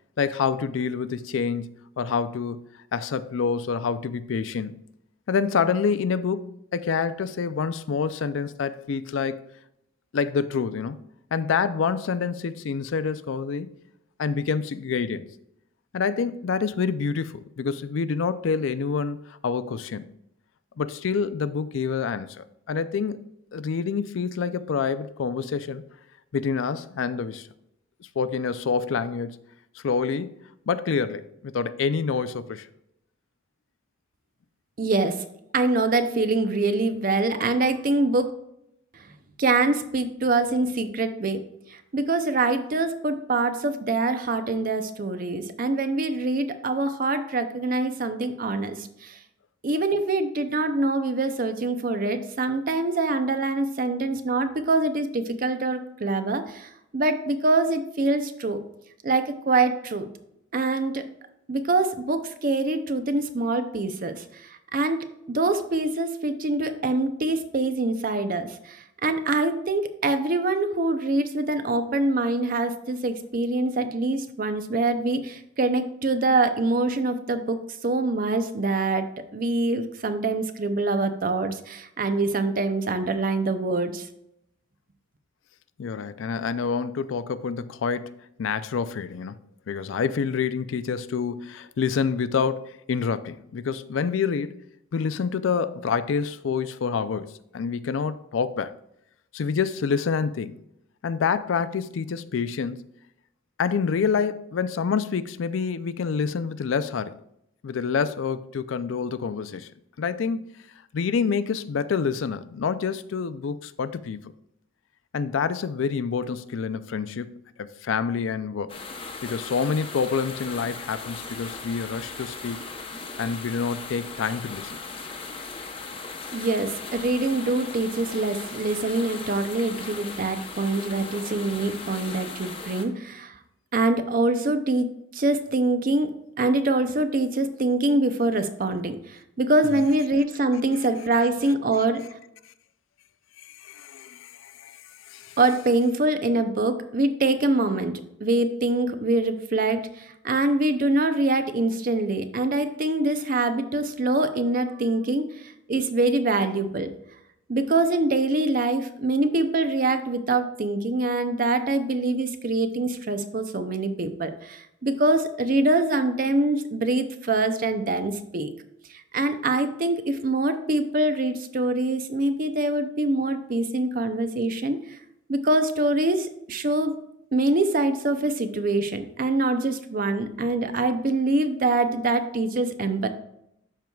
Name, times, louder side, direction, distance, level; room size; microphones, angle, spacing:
voice 1, 0.2-1.7 2.0-2.6 2.9-4.8 5.3-9.4 10.1-11.0 11.3-13.7 14.2-15.3 15.9-20.1 20.8-25.8 26.3-27.5 28.2-29.4 29.8-30.3 30.7-32.7 85.8-89.4 89.7-94.6 94.9-98.8 99.3-100.6 101.0-102.8 103.6-107.2 107.6-109.7 110.0-110.4 110.9-114.3 115.1-118.7 119.2-122.6 123.2-124.7 143.4-145.4, left 6 dB, 85° left, 0.4 m, -27 dB
voice 2, 34.8-35.2 35.5-38.3 39.4-41.4 41.7-49.2 49.6-58.6 59.0-60.1 60.5-61.0 61.5-65.0 65.3-79.0 79.3-84.1 126.3-133.4 133.7-136.1 136.4-142.0 145.4-147.9 148.2-156.9 157.5-168.5 169.1-175.0 175.3-177.0 177.3-183.1, right 2 dB, 45° right, 0.6 m, -24 dB
sound 1, 118.7-132.9, left 4 dB, 30° left, 0.7 m, -38 dB
12.0 x 4.5 x 2.3 m
head